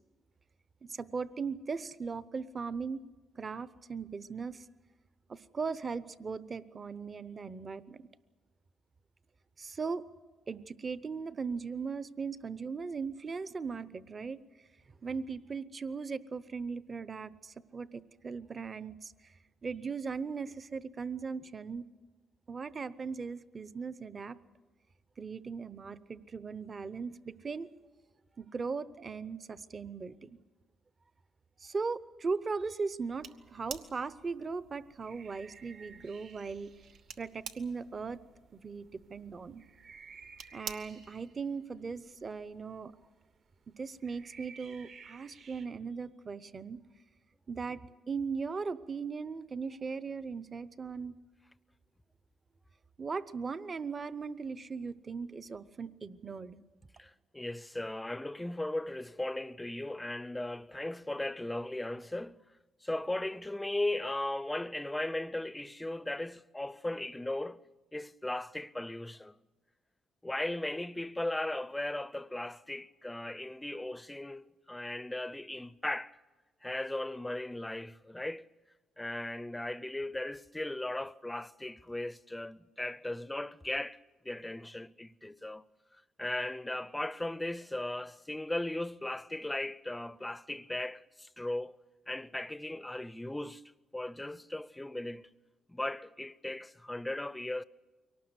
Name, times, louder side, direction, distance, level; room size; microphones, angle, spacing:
voice 1, 0.8-3.0 3.4-4.6 5.3-8.1 9.6-10.0 10.5-14.4 15.0-19.1 19.6-21.9 22.5-24.4 25.2-27.7 28.4-30.3 31.6-36.7 37.2-38.2 38.6-39.6 40.5-42.9 43.8-46.8 47.5-51.2 53.0-56.6, right 5 dB, 35° right, 0.7 m, -38 dB
sound 1, 33.2-41.3, right 7 dB, 90° right, 1.1 m, -50 dB
sound 2, 35.0-45.7, right 5 dB, 60° right, 1.2 m, -57 dB
voice 2, 57.0-62.4 62.8-67.6 67.9-69.4 70.2-76.2 76.6-78.5 79.0-85.6 86.2-91.8 92.1-93.6 93.9-95.3 95.7-97.6, left 1 dB, 10° left, 0.6 m, -37 dB
23.0 x 18.5 x 8.1 m
cardioid pair, 90°, 0 cm